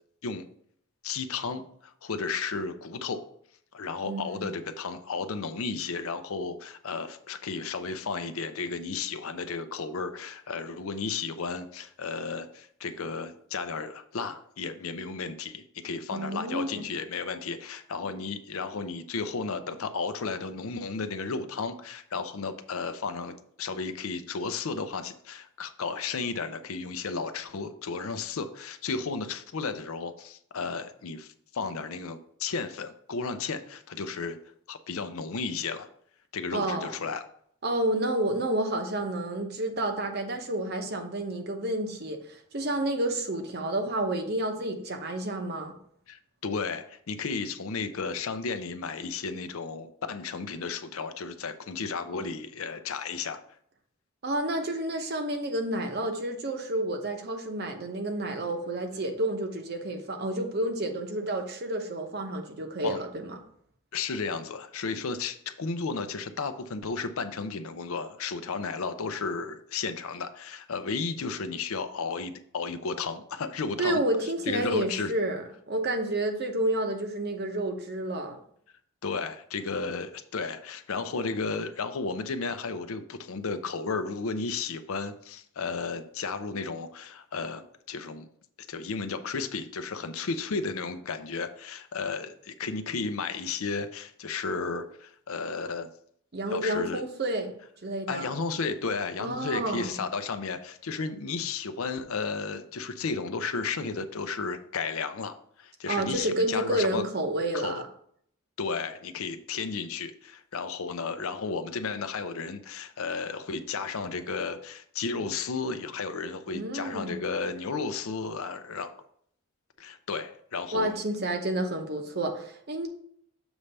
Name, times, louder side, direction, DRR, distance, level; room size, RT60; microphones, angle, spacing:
voice 1, 1.0-3.2 3.7-34.4 34.7-35.9 36.3-37.2 46.1-53.4 62.8-63.0 63.9-74.0 74.5-75.1 79.0-87.6 87.9-88.3 88.7-95.9 96.5-97.0 98.1-107.0 107.5-107.8 108.6-118.9 119.8-121.0, left 4 dB, 75° left, 10 dB, 0.6 m, -33 dB
voice 2, 4.1-4.5 16.1-16.9 36.5-36.9 37.6-45.8 54.2-63.3 73.8-78.4 96.3-97.5 97.8-98.3 99.2-100.0 105.9-107.8 116.5-117.2 120.7-122.9, right 1 dB, 45° right, 5 dB, 0.8 m, -30 dB
7.1 x 3.3 x 5.3 m, 0.65 s
head